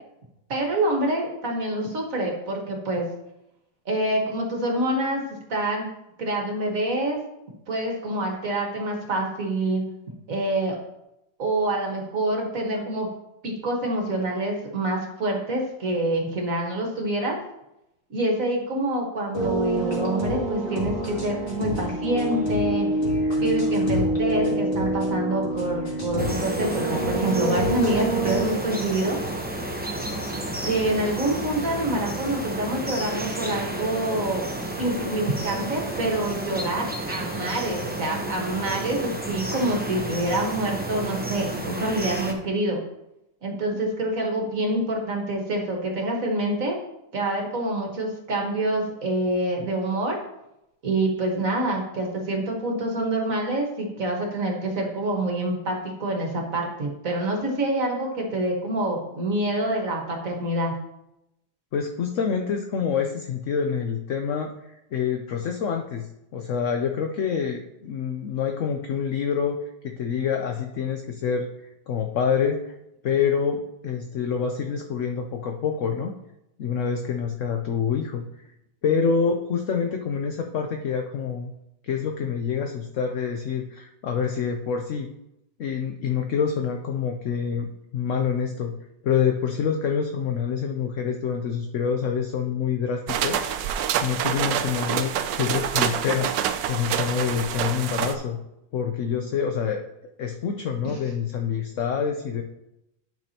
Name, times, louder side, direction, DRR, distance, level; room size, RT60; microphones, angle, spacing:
voice 1, 0.5-3.1 3.9-5.2 5.5-5.9 6.2-7.2 7.7-9.8 10.3-10.8 11.4-13.1 13.4-17.4 18.1-22.9 23.4-29.2 30.6-34.5 34.8-42.8 43.4-46.8 47.1-50.2 50.8-60.7, right 1 dB, 50° right, 0 dB, 1.8 m, -26 dB
sound 1, 19.3-28.4, right 1 dB, 30° left, 2.3 m, -26 dB
sound 2, 26.2-42.3, right 1 dB, 15° right, 0.3 m, -31 dB
voice 2, 61.7-66.1 66.3-69.6 69.8-71.5 71.9-72.8 73.0-76.1 76.6-78.3 78.8-81.5 81.8-85.1 85.6-88.7 89.0-93.4 93.7-98.4 98.7-99.8 100.2-102.4, left 6 dB, 60° left, 4 dB, 0.8 m, -26 dB
sound 3, 93.1-98.2, right 9 dB, 90° right, 1.3 m, -26 dB
12.0 x 6.0 x 2.9 m, 0.86 s
omnidirectional pair, 1.9 m